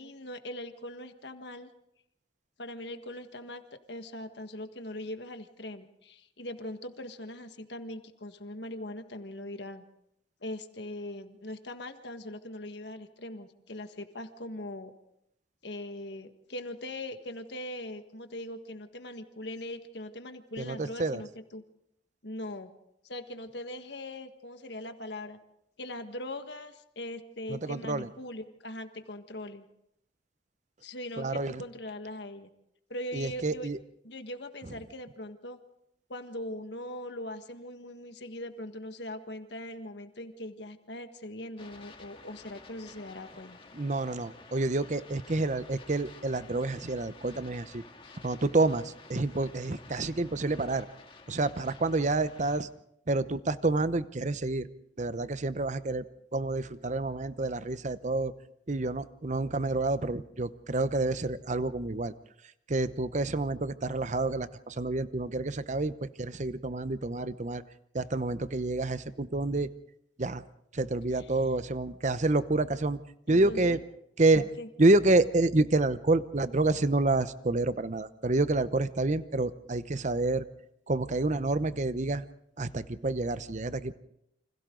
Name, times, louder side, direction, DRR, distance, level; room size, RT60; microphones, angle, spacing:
voice 1, 0.0-1.7 2.6-3.6 3.9-9.8 10.4-14.9 15.6-21.6 22.2-22.7 23.0-25.4 25.8-29.7 30.8-32.5 32.9-33.7 34.0-35.6 36.1-43.6 73.3-73.8 74.6-74.7, left 1 dB, 65° left, 7 dB, 1.6 m, -41 dB
voice 2, 20.6-21.2 27.5-28.1 31.2-31.6 33.1-33.8 43.7-47.8 48.2-50.9 51.3-52.7 53.1-54.7 55.0-56.1 56.3-58.3 58.7-62.1 62.7-67.6 67.9-69.7 70.2-70.4 70.7-73.0 73.3-73.8 74.2-74.5 74.8-80.5 80.9-82.2 82.6-83.9, right 2 dB, 40° right, 13 dB, 0.8 m, -28 dB
sound 1, 41.6-52.6, left 3 dB, 30° left, 2.0 m, -52 dB
29.0 x 26.0 x 3.9 m, 0.78 s
head